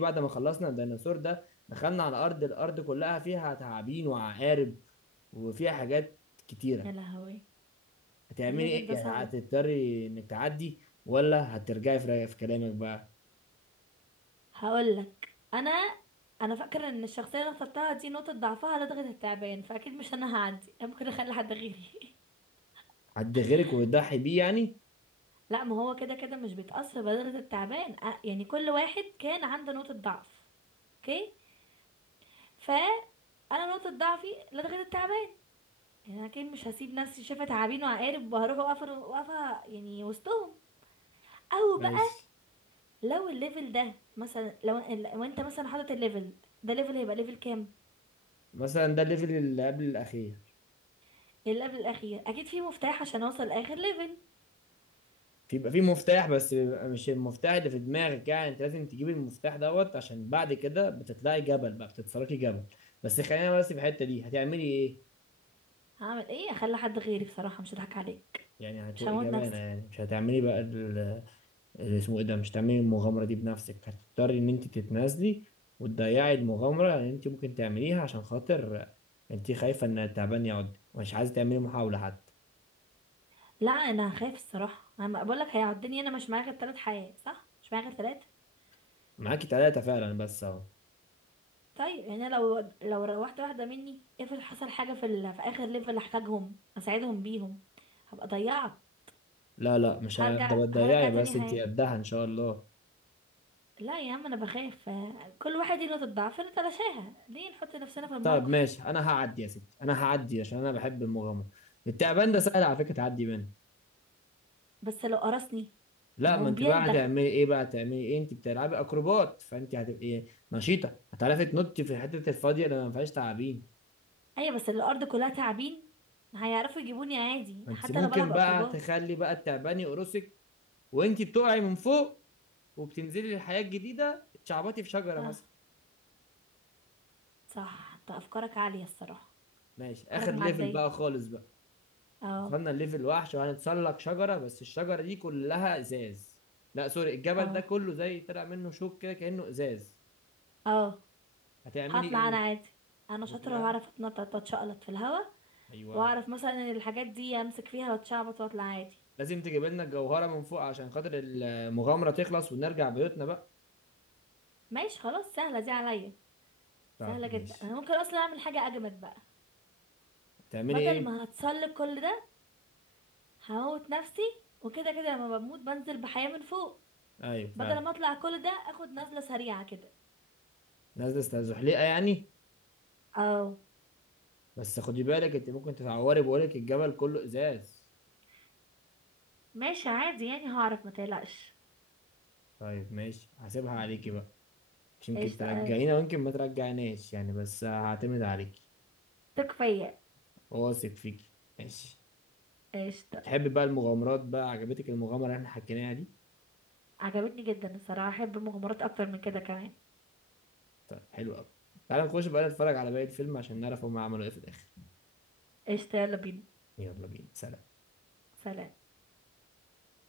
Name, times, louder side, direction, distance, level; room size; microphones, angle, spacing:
voice 1, 0.0-1.4 1.7-4.7 5.3-6.1 6.6-6.9 8.4-10.7 11.1-13.0 23.2-24.7 41.8-42.0 48.5-50.3 55.5-61.9 62.1-62.6 63.0-64.9 68.6-71.2 71.8-75.4 75.8-78.8 79.3-82.1 89.2-90.6 99.6-102.6 108.2-109.5 109.8-111.4 111.9-113.5 116.2-120.2 120.5-120.9 121.2-123.6 127.7-130.2 130.9-132.1 132.8-134.2 134.5-135.4 139.8-141.4 142.5-146.1 146.7-149.8 151.7-152.3 153.4-153.7 155.7-156.1 159.2-163.4 167.0-167.4 170.5-171.0 177.2-177.7 181.0-182.2 184.6-187.6 192.6-194.2 195.0-198.5 200.5-201.1 201.6-201.9 203.2-206.1 210.9-211.4 211.9-214.3 216.8-217.6, left 2 dB, 35° left, 0.7 m, -30 dB
voice 2, 6.8-7.4 8.5-9.3 14.5-15.1 15.5-15.9 16.4-22.1 23.5-23.7 25.5-30.2 31.0-31.3 32.3-33.0 33.5-35.3 36.0-40.5 41.2-42.2 43.0-46.3 46.6-47.7 51.4-54.2 66.0-68.1 69.0-69.4 83.4-87.4 87.7-88.2 91.8-97.6 98.1-98.7 100.2-101.6 103.8-108.4 112.2-112.5 114.8-115.7 116.3-117.0 124.4-125.9 126.3-128.7 135.2-135.4 137.5-139.3 140.1-140.8 142.2-142.5 147.4-147.6 150.6-150.9 151.9-152.6 153.1-155.3 155.9-158.9 164.7-166.1 167.1-169.1 170.7-172.2 173.4-174.3 174.6-176.7 177.6-179.8 183.1-183.6 189.5-191.5 195.1-195.7 199.4-199.9 202.7-203.2 207.0-209.7 215.7-216.4 218.4-218.7, right 2 dB, 25° right, 0.8 m, -34 dB
10.5 x 8.4 x 2.3 m
head